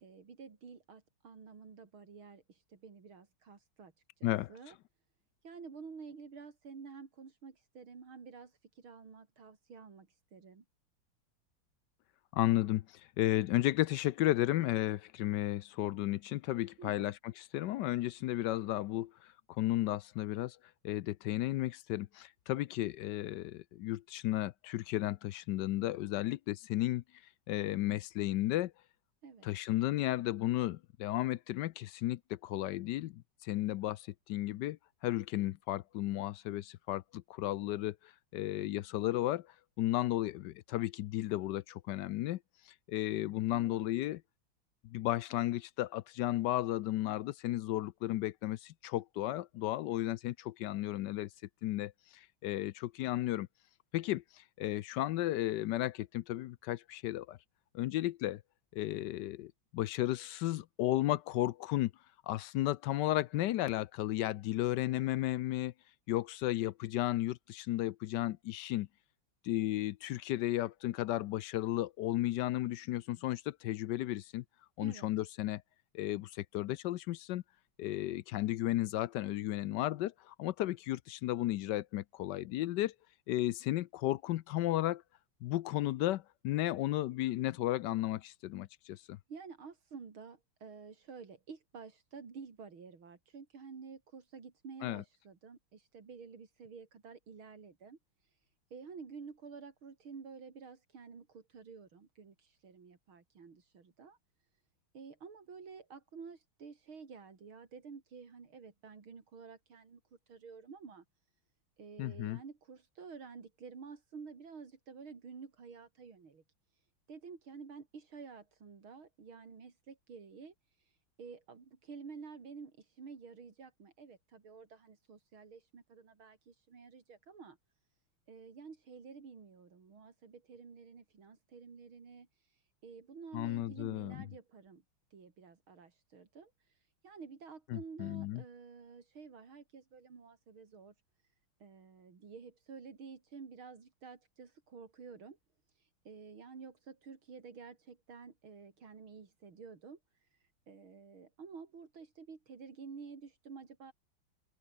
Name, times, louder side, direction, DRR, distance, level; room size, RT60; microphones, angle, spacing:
voice 1, 0.0-3.9 4.2-4.8 5.4-10.6 16.8-17.1 29.2-29.5 43.5-43.9 74.8-75.1 89.3-98.0 98.7-104.2 104.9-110.0 110.3-111.0 111.8-116.4 117.1-120.5 121.2-127.6 128.3-134.8 135.1-136.5 137.0-140.9 141.6-145.4 145.8-150.0 150.7-153.9, right 5 dB, 85° right, 3.8 m, -51 dB
voice 2, 12.3-17.1 17.5-19.1 19.5-20.6 20.8-27.0 27.5-28.7 29.4-34.8 35.0-38.0 38.3-39.4 39.8-42.4 42.9-44.2 44.8-51.3 51.6-53.5 53.9-57.4 57.7-58.4 58.7-61.9 62.3-65.7 66.1-68.9 69.4-74.4 74.8-75.6 75.9-77.4 77.8-82.9 83.3-85.0 85.4-89.2 94.8-95.0 112.0-112.4 133.3-134.2 137.7-138.4, left 15 dB, 75° left, 1.1 m, -34 dB
open air
omnidirectional pair, 2.2 m